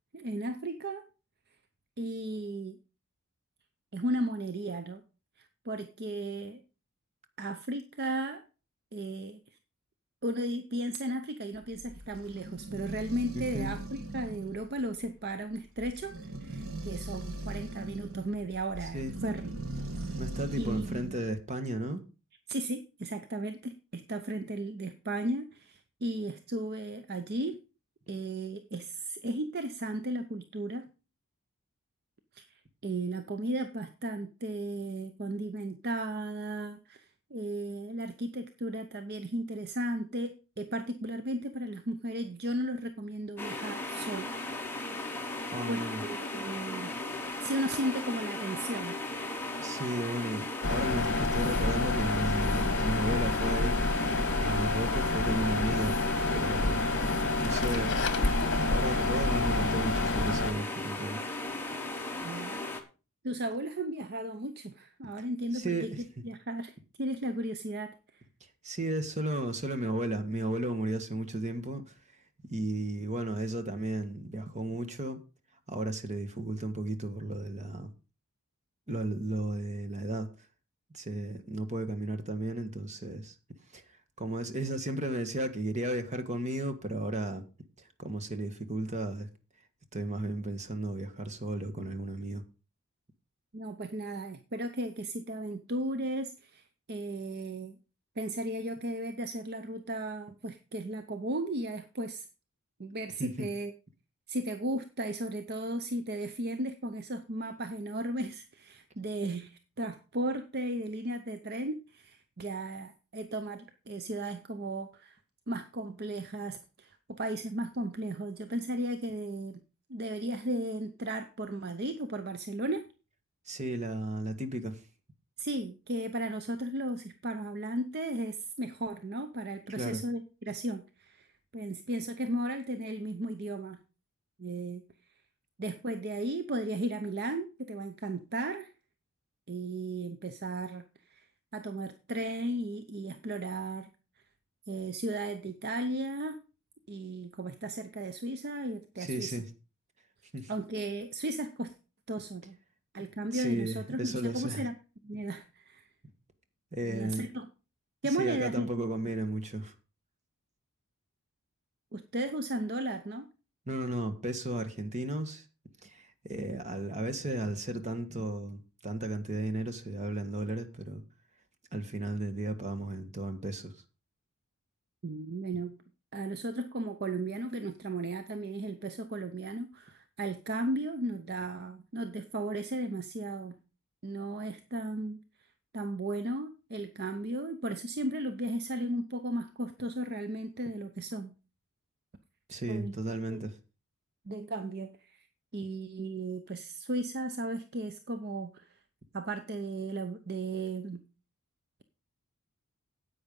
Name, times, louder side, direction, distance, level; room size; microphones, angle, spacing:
voice 1, 0.1-1.1 2.0-2.8 3.9-5.0 5.4-6.6 7.4-8.4 8.9-9.4 10.2-19.5 20.0-20.1 20.6-21.1 22.5-27.6 28.1-30.9 32.3-32.5 32.8-44.3 45.7-46.9 47.4-49.0 62.2-62.7 63.2-68.2 93.5-97.8 98.2-102.3 102.8-103.7 104.3-115.2 115.5-119.6 119.9-122.8 125.4-131.3 131.5-133.8 134.4-134.8 135.6-138.7 139.5-141.3 141.5-143.9 144.7-146.4 146.9-149.4 150.5-151.7 152.1-152.6 152.9-154.7 155.0-155.8 156.8-157.5 158.0-158.9 161.9-163.3 175.0-175.8 176.1-183.6 184.0-185.2 185.7-191.3 192.7-192.9 193.3-193.4 194.3-195.3 195.5-198.7 199.1-201.0, right 1 dB, 45° right, 0.7 m, -35 dB
sound 1, 11.5-21.2, right 1 dB, 70° right, 1.4 m, -40 dB
voice 2, 13.3-13.8 18.9-19.1 20.1-22.0 45.5-46.0 49.6-54.1 54.4-55.9 56.3-56.9 57.4-57.9 58.7-61.2 65.5-65.9 68.6-71.9 72.5-75.2 75.7-77.9 78.9-80.3 80.9-83.3 83.7-83.8 84.2-87.4 88.0-89.3 89.9-92.4 103.2-103.5 123.5-124.8 129.8-130.0 149.0-149.5 150.3-150.5 153.3-154.6 156.7-157.2 158.0-159.7 163.7-165.4 165.8-171.0 171.7-173.7 192.5-193.5, right 1 dB, 30° right, 1.5 m, -34 dB
sound 2, 43.4-62.8, left 2 dB, 10° left, 1.5 m, -37 dB
sound 3, 50.6-60.5, left 2 dB, 55° left, 1.3 m, -28 dB
10.0 x 8.5 x 5.3 m
head